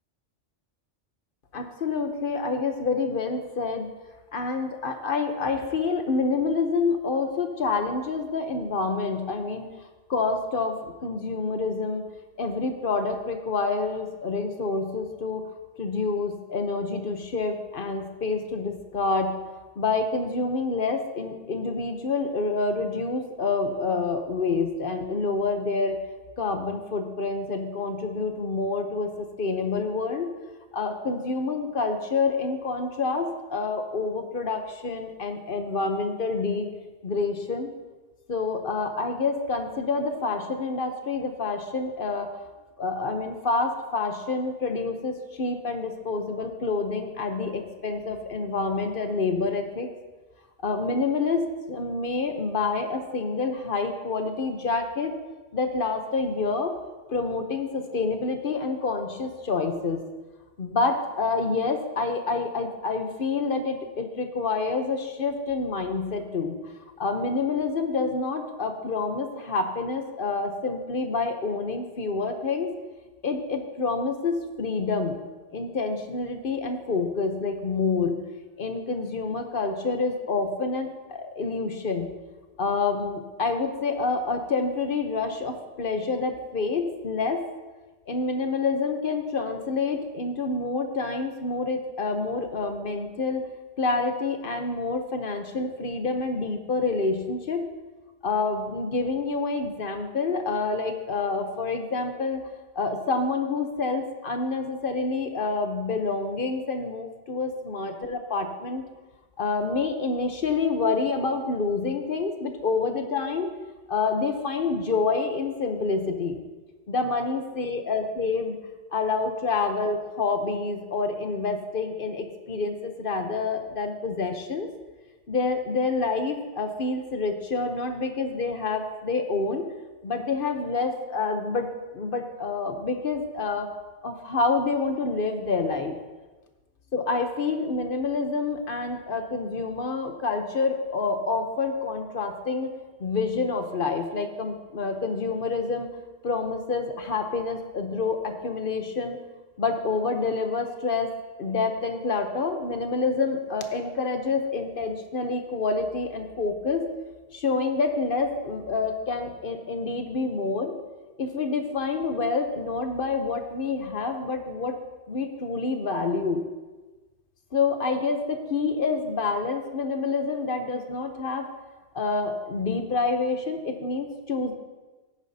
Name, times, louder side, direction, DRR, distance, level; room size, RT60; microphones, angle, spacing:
voice 1, 1.5-3.9 4.3-9.7 10.1-10.8 11.0-12.0 12.4-15.5 15.8-19.4 19.8-26.0 26.4-30.3 30.7-36.7 37.0-37.7 38.3-42.3 42.8-49.9 50.6-55.1 55.5-56.7 57.1-60.0 60.6-66.6 67.0-72.7 73.2-75.2 75.5-78.2 78.6-82.1 82.6-87.4 88.1-93.4 93.8-97.7 98.2-102.4 102.7-108.8 109.4-113.5 113.9-116.4 116.9-118.6 118.9-124.7 125.3-129.7 130.0-131.7 131.9-133.7 134.0-136.0 136.9-142.7 143.0-145.9 146.2-149.2 149.6-151.1 151.4-156.8 157.3-160.7 161.2-164.8 165.1-166.4 167.5-171.5 171.9-174.5, left 4 dB, 50° left, 6 dB, 1.0 m, -27 dB
13.5 x 9.9 x 2.8 m, 1.2 s
omnidirectional pair, 1.2 m